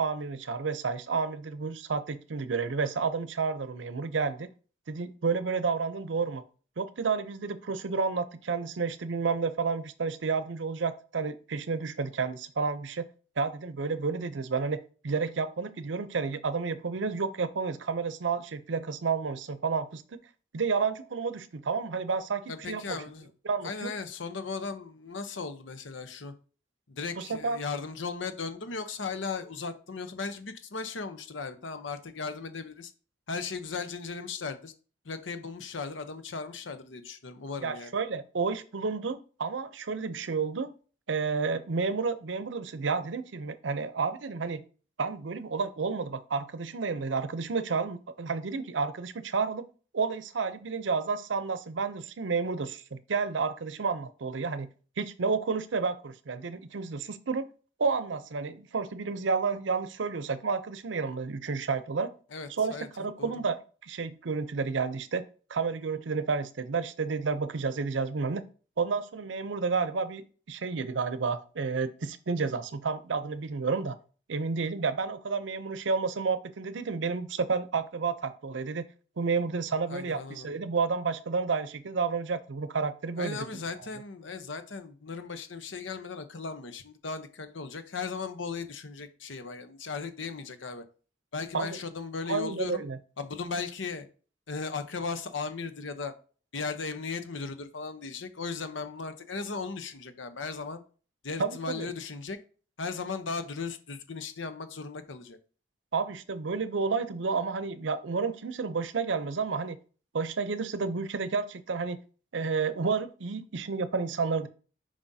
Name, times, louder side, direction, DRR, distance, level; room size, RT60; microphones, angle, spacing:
voice 1, 0.0-4.5 4.9-6.4 6.8-13.1 13.4-14.8 15.0-20.2 20.5-23.0 23.4-23.9 27.2-27.6 37.6-40.7 41.1-44.6 45.0-49.7 49.9-54.7 55.0-57.4 57.8-62.1 62.5-63.6 63.8-65.2 65.5-68.4 68.8-74.0 74.3-78.9 79.2-83.5 91.5-91.8 92.3-93.0 101.4-101.9 105.9-109.8 110.1-112.0 112.3-114.5, right 4 dB, 80° right, 12 dB, 0.6 m, -31 dB
voice 2, 22.5-23.3 23.6-26.3 26.9-32.9 33.3-34.7 35.0-38.0 62.3-62.9 63.2-63.3 79.9-80.5 83.2-90.8 91.3-92.8 93.2-94.1 94.5-96.1 96.5-100.8 101.2-102.4 102.8-105.4, left 4 dB, 85° left, 10 dB, 0.8 m, -37 dB
7.2 x 5.1 x 2.7 m, 0.39 s
head